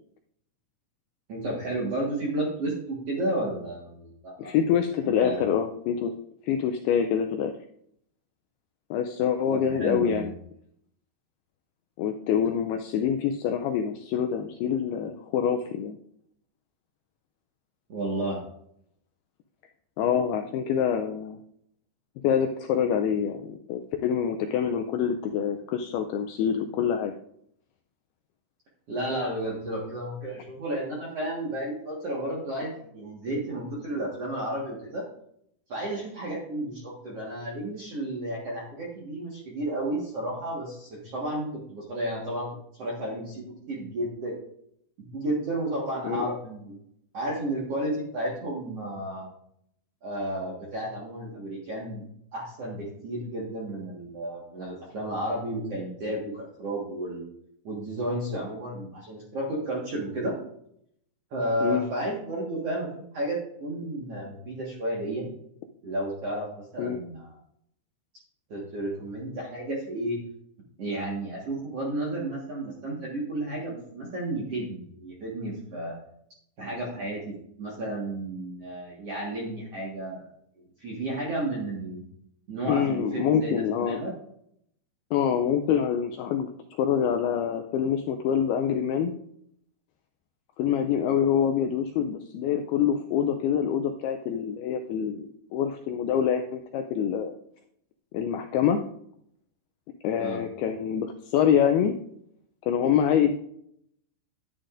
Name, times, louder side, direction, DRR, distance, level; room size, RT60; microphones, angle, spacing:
voice 1, 1.3-4.5 5.0-5.4 9.5-10.3 17.9-18.4 28.9-35.0 35.7-44.4 45.0-46.7 47.1-49.3 50.0-52.0 52.3-57.2 57.6-60.3 61.3-65.3 65.8-67.3 68.5-70.2 70.8-75.9 76.6-80.2 80.8-82.0 82.5-84.1 100.2-100.4, right 1 dB, 60° right, -4 dB, 1.7 m, -32 dB
voice 2, 4.4-6.1 6.4-7.5 8.9-10.3 12.0-16.0 20.0-21.4 22.2-27.1 46.0-46.3 61.6-61.9 66.8-67.0 82.7-84.0 85.1-89.1 90.6-97.3 98.1-98.8 100.0-101.9 102.7-103.3, left 8 dB, 85° left, 5 dB, 2.2 m, -26 dB
10.5 x 10.5 x 2.5 m, 0.71 s
omnidirectional pair, 5.0 m